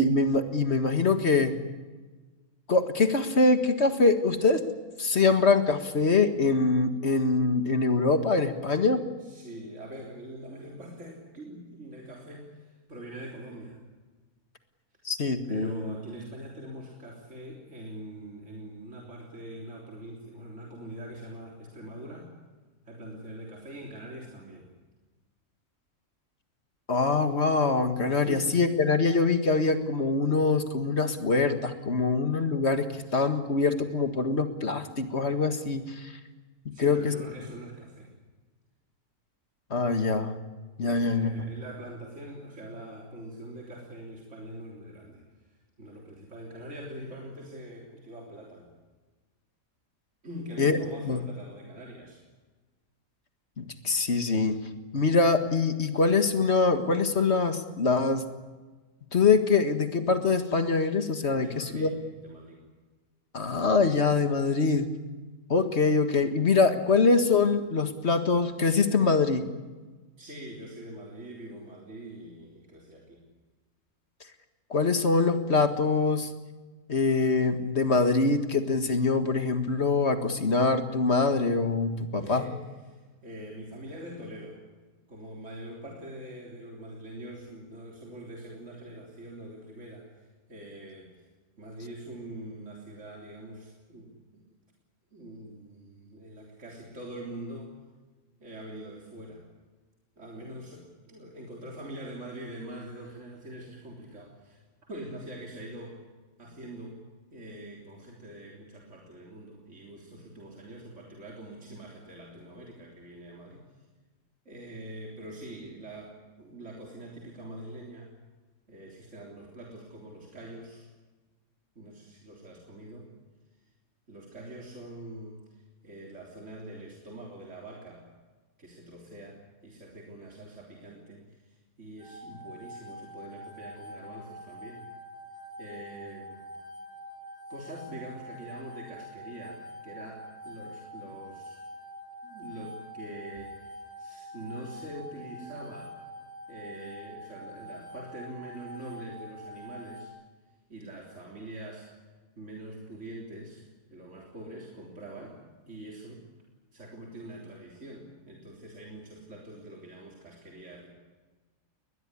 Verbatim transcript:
Y me, ima- y me imagino que, co- ¿qué café, qué café? ¿Ustedes siembran café en, en, en Europa, en España? Sí, a ver, la mayor parte del café proviene de Colombia, Sí, tío. pero aquí en España tenemos café en, en una parte, en una provincia, bueno, en una comunidad que se llama Extremadura. Hay plantaciones de café y en Canarias también. Ah, wow, en Canarias. Sí, en Canarias yo vi que había como unos, como unas huertas, como unos lugares que estaban cubiertos como por unos plásticos, algo así. Y Sí, creo pero que es... eso no, eso no es café. Ah, ya, ya, ya, ya. Eh, la plantación, o sea, la producción de café en España no es muy grande. No, lo principal, en Canarias principalmente se cultiva plátano, que es muy famoso el Eso. plátano de Canarias. Sí, sí. Mira, ¿y, y cuál es una, cuáles son las, las, tú de qué, de qué parte de España eres? O sea, ¿de De qué ciudad? Madrid, de Madrid. Ah, ya, de Madrid. Ok, ok. Y mira, ¿cuáles son los platos? ¿Creciste en Madrid? Sí, yo soy de Madrid, vivo en Madrid y crecí aquí. ¿Cuáles son los platos eh, de Madrid que te enseñó, por ejemplo, a cocinar tu madre o tu papá? Eh, mi familia es de Toledo. Como mayor parte de, de los madrileños no somos de segunda generación, no de primera. Eh, Madrid es una ciudad, digamos, mm, en la que casi todo el mundo eh, ha venido de fuera. Al menos eh, encontrar familias de Madrid de más de dos generaciones es complicado. Es una ciudad que se ha ido haciendo eh, con gente de muchas partes del mundo y estos últimos años en particular con muchísima gente de Latinoamérica que viene a Madrid. Eh, pero sí, la, la cocina típica madrileña, eh, existen algunos platos como los callos, no sé si los has comido. Los callos son eh, la zona del estómago de la vaca que se trocea y se hace con una salsa picante y es buenísimo. Se pueden acompañar con garbanzos también. Eh, Cosas, digamos, que aquí llamamos de casquería, que era los, los, lo que s- no se utilizaba, eh, o sea, la- las partes menos nobles de los animales y las familias menos pudientes, los más pobres, compraban y eso se ha convertido en una tradición. Entonces hay muchos platos de lo que llamamos casquería aquí.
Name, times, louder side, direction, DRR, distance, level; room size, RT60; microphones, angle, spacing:
voice 1, 0.0-1.5 2.7-4.6 5.0-9.0 15.0-15.7 26.9-36.2 36.7-37.1 39.7-40.4 40.8-41.4 50.6-50.8 51.1-51.2 53.6-54.6 54.9-58.2 59.1-61.9 63.3-64.9 65.5-69.4 74.7-76.3 76.9-82.4, left 4 dB, 45° left, 7 dB, 1.9 m, -24 dB
voice 2, 9.2-13.8 15.4-22.3 22.9-24.7 28.2-28.5 36.7-38.1 40.8-48.7 50.2-52.2 61.3-61.9 62.2-62.6 70.2-73.3 82.2-84.6 85.1-91.2 91.6-94.4 95.1-97.7 98.4-99.5 100.2-104.6 104.9-106.0 106.4-107.0 107.3-113.7 114.5-118.1 118.7-120.9 121.8-123.1 124.1-128.1 128.6-134.8 135.6-136.4 137.5-141.6 142.2-146.0 146.5-150.1 150.7-151.9 152.4-153.6 153.9-156.3 156.7-160.9, right 1 dB, 50° right, -2 dB, 3.9 m, -43 dB
sound 1, 132.0-150.0, equal, 10° right, 4.6 m, -45 dB
21.5 x 20.5 x 9.8 m, 1.3 s
omnidirectional pair, 1.6 m